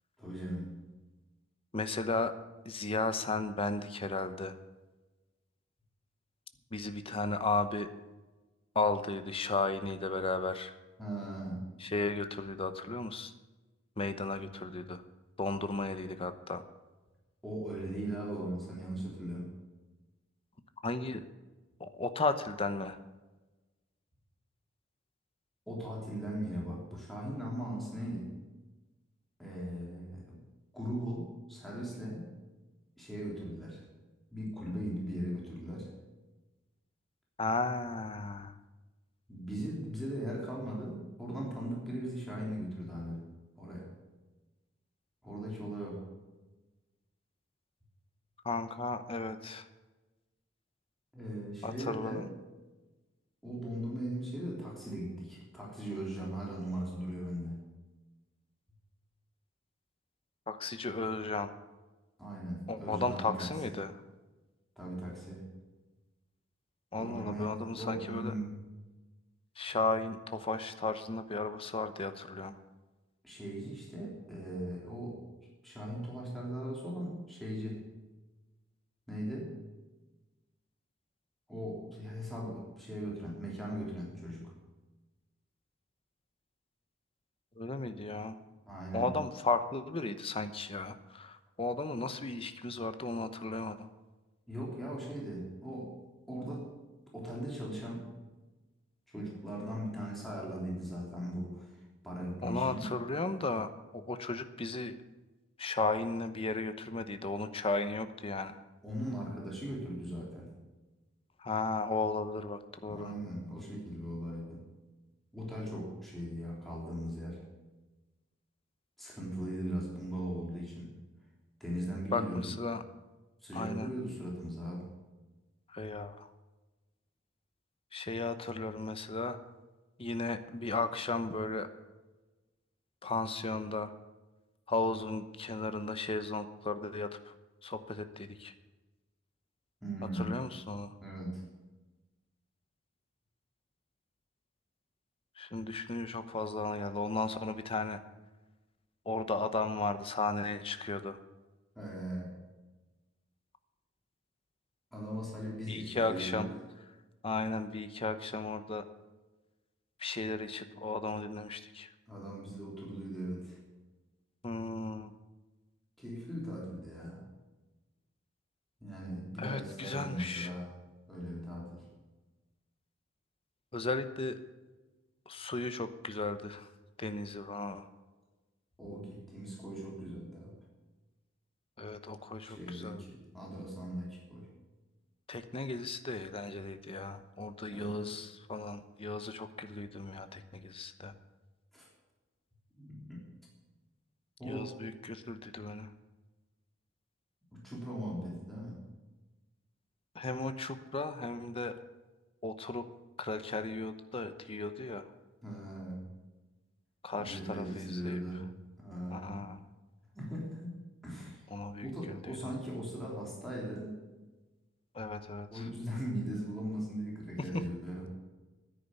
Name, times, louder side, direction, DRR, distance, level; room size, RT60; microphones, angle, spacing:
voice 1, 0.2-0.8 11.0-11.6 17.4-19.5 25.7-28.3 29.4-30.4 30.7-32.3 33.0-33.8 34.3-35.9 39.3-43.2 43.6-43.9 45.2-46.0 51.1-52.2 53.4-57.6 62.2-63.7 64.8-65.5 67.0-68.5 73.2-75.2 75.6-77.8 79.1-79.6 81.5-84.5 88.7-89.1 94.5-95.9 96.3-96.7 97.1-98.0 99.1-101.7 102.0-102.9 108.8-110.5 112.9-114.6 115.3-117.4 119.0-120.9 121.6-122.5 123.4-124.9 139.8-140.4 141.0-141.4 151.8-152.4 154.9-156.4 162.1-163.6 166.0-167.2 168.8-170.7 171.1-171.8 178.8-180.5 182.4-184.5 187.7-188.2 191.7-191.9 192.8-193.2 194.4-194.7 197.5-198.8 205.4-206.1 207.2-208.5 208.8-209.4 210.1-211.4 211.8-213.9 215.5-218.1, right 1 dB, ahead, -4 dB, 3.4 m, -39 dB
voice 2, 1.7-2.3 2.6-4.6 6.7-7.9 8.7-10.8 11.8-13.3 14.0-15.0 15.4-16.6 20.8-21.2 21.8-23.0 37.4-38.6 48.4-49.7 51.6-52.3 60.5-61.5 62.7-63.9 66.9-68.3 69.6-72.6 87.6-88.4 88.9-93.9 102.4-105.0 105.6-108.6 111.4-113.1 122.1-122.8 123.5-123.9 125.7-126.3 127.9-129.4 130.0-131.7 133.0-133.9 134.7-137.3 137.6-138.5 140.1-141.0 145.4-148.0 149.1-151.2 155.7-156.5 157.2-158.9 160.0-161.9 164.4-165.2 169.4-170.5 173.7-174.4 175.3-176.7 177.0-177.9 181.8-183.0 185.3-191.1 194.5-195.9 200.1-201.8 202.4-202.8 203.2-205.1 207.0-208.4 209.1-209.6 211.5-212.5 214.9-215.7 217.5-217.6, left 3 dB, 30° left, 11 dB, 0.9 m, -35 dB
10.0 x 9.8 x 9.6 m, 1.2 s
head